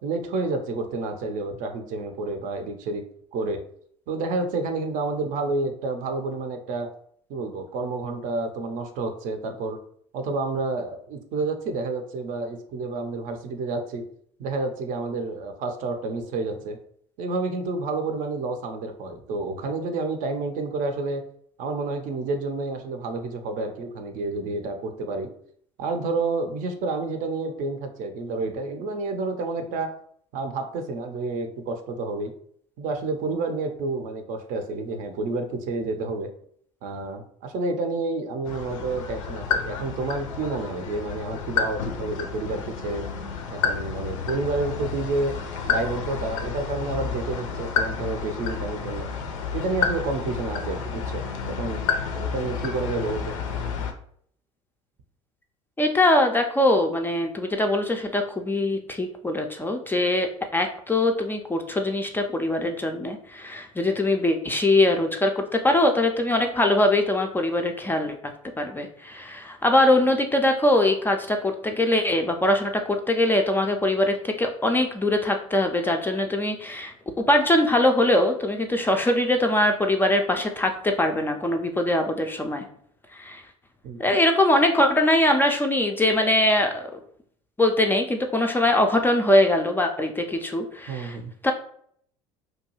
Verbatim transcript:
Late হয়ে যাচ্ছে করতে না চাইলেও, ট্রাফিক জ্যামে পড়ে বা এদিক সেদিক করে। তো দেখা যাচ্ছে এখানে কিন্তু আমাদের ভালোই একটা ভালো পরিমাণে একটা কি বলবো কর্মঘন্টা তোমার নষ্ট হচ্ছে। তারপর অথবা আমরা স্কুলে যাচ্ছি দেখা যাচ্ছে, বা স্কুলে বা আমাদের ভার্সিটিতে যাচ্ছি, দেখা যাচ্ছে কি আমাদের ফার্স্ট আওয়ারটা মিস হয়ে যাচ্ছে। তো এইভাবে কিন্তু ভালো পরিমাণে লস আমাদের হয়। তো ওখানে যদি আমি টাইম মেনটেন করে আসলে আমার মনে হয় কি নিজের জন্যই আসলে ভালো কিছু হবে আর কি, ওখানে গিয়ে যদি এটা করতে পারি। আর ধরো বিশেষ করে আমি যেটা নিয়ে পেন খাচ্ছি আর কি, ধরো এটা এগুলো নিয়ে ধরো তেমন একটা আহ, ভাবতেছি না যে একটু কষ্ট তো হবেই, কিন্তু আসলে পরিবার নিয়ে একটু মানে কষ্টে আছি কি যে হ্যাঁ পরিবারকে ছেড়ে যেতে হবে। আহ আসলে এটা নিয়েই আমি মূলত টেনশন আছি। এখন তোমার কি মনে হয় যে মানে আমার কি যাওয়া উচিত হবে যে পরিবারকে ছেড়ে? এখন মানে পরিবারের প্রতি যে দায়বদ্ধতা এটার কারণে আমার যেতে হচ্ছে তখন তো বেশি টেনশন, এটা নিয়ে আসলে কনফিউশন আছে বুঝছো। এখন এটা নিয়ে কি করা যাবে বলতো? এটা দেখো, মানে তুমি যেটা বলেছো সেটা খুবই ঠিক বলেছো যে এক তো তুমি করছো জিনিসটা পরিবারের জন্য। যদি তুমি বেশি রোজগার করতে পারো তাহলে তুমি অনেক ভালোভাবেই তোমার পরিবারের খেয়াল রাখতে পারবে। আবার অন্য দিকটা দেখো, এই কাজটা করতে গেলে বা পড়াশোনাটা করতে গেলে তোমাকে পরিবারের থেকে অনেক দূরে থাকতে হবে, যার জন্য তুমি উপার্জন ভালো হলেও তুমি কিন্তু সশরীরে তোমার পরিবারের পাশে থাকতে পারবে না কোনো বিপদে আপদের সময়। এরকম অনেক ঘটনাই আমরা শুনি যে মানে বলতে নেই কিন্তু কোনো সময় অঘটন হয়ে গেল বাড়িতে কিছু। হুম হুম।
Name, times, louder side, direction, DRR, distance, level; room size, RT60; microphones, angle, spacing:
voice 1, 0.0-3.0 3.3-3.6 4.1-6.9 7.3-9.8 10.1-14.0 14.4-16.8 17.2-21.2 21.6-25.3 25.8-29.9 30.3-32.3 32.8-36.3 36.8-43.1 43.5-45.3 45.7-49.1 49.5-51.8 52.1-53.4 83.8-84.0 90.9-91.3, right 3 dB, 55° right, 6 dB, 0.5 m, -29 dB
sound 1, 38.4-53.9, left 6 dB, 75° left, 0.4 m, -30 dB
voice 2, 55.8-68.1 68.6-82.6 83.1-83.4 84.0-86.8 87.6-91.2 91.4-91.5, left 1 dB, 10° left, 4 dB, 0.3 m, -22 dB
2.7 x 2.2 x 2.9 m, 0.63 s
hypercardioid pair, 70°, 17 cm